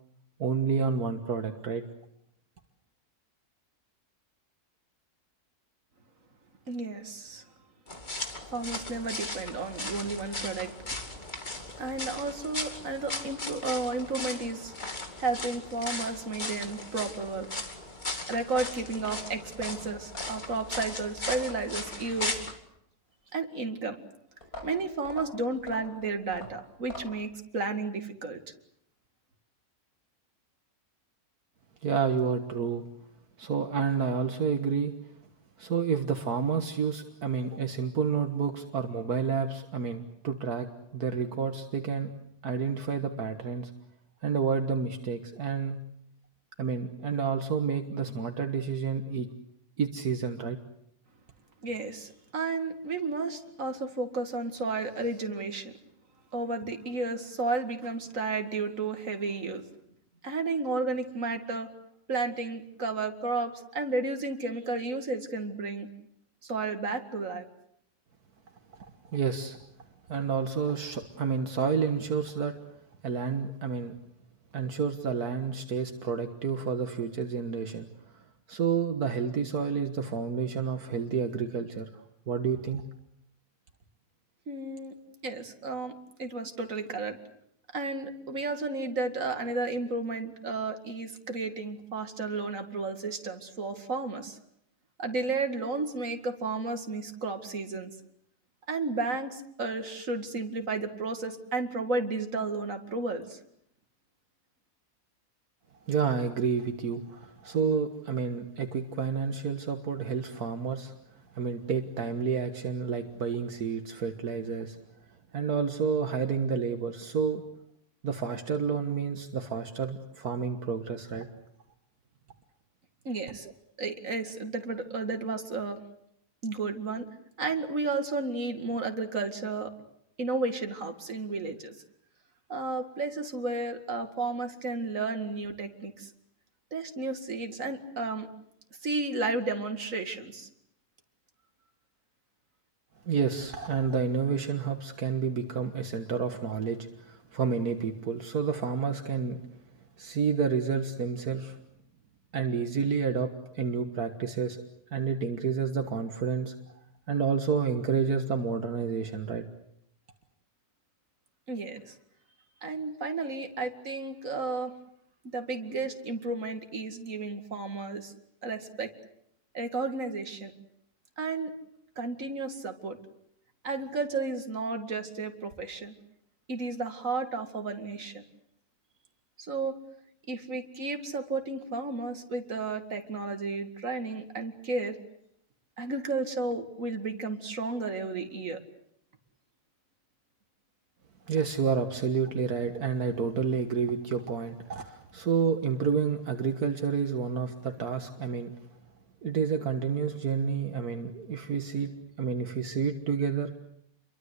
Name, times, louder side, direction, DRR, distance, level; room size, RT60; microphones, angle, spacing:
voice 1, 0.4-1.8 31.8-32.8 33.4-34.9 35.6-40.7 40.9-42.1 42.4-43.7 44.2-45.8 46.6-49.3 49.8-50.6 68.7-68.9 69.1-69.6 70.1-72.6 73.0-73.9 74.5-77.9 78.5-81.9 82.3-82.8 85.0-85.1 105.9-110.9 111.3-114.8 115.3-117.4 118.0-121.3 143.1-149.4 150.0-151.6 152.3-154.6 154.9-156.5 157.1-159.4 191.3-198.5 199.2-203.5, right 6 dB, 75° right, 6 dB, 2.0 m, -29 dB
voice 2, 6.7-7.4 8.5-11.0 11.8-14.8 15.2-17.5 18.3-22.4 23.3-24.0 24.6-28.4 51.6-55.8 56.3-59.6 60.2-61.7 62.1-65.9 66.4-67.5 84.5-84.9 85.2-87.2 87.7-94.4 95.0-97.9 98.7-103.4 123.0-123.5 123.8-125.8 126.4-127.1 127.4-129.7 130.2-131.8 132.5-136.1 136.7-138.3 138.8-140.5 161.5-161.9 162.6-164.7 165.3-168.1 168.4-168.9 169.5-170.5 171.2-171.5 172.0-173.0 173.6-176.0 176.5-178.2 179.4-179.8 180.3-185.0 185.8-188.6, right 3 dB, 60° right, 6 dB, 2.6 m, -32 dB
sound 1, 7.9-22.5, left 2 dB, 30° left, 2.6 m, -37 dB
sound 2, 18.5-22.7 24.4-27.4, left 1 dB, 65° left, 7.0 m, -43 dB
29.0 x 23.0 x 8.2 m, 0.71 s
omnidirectional pair, 1.6 m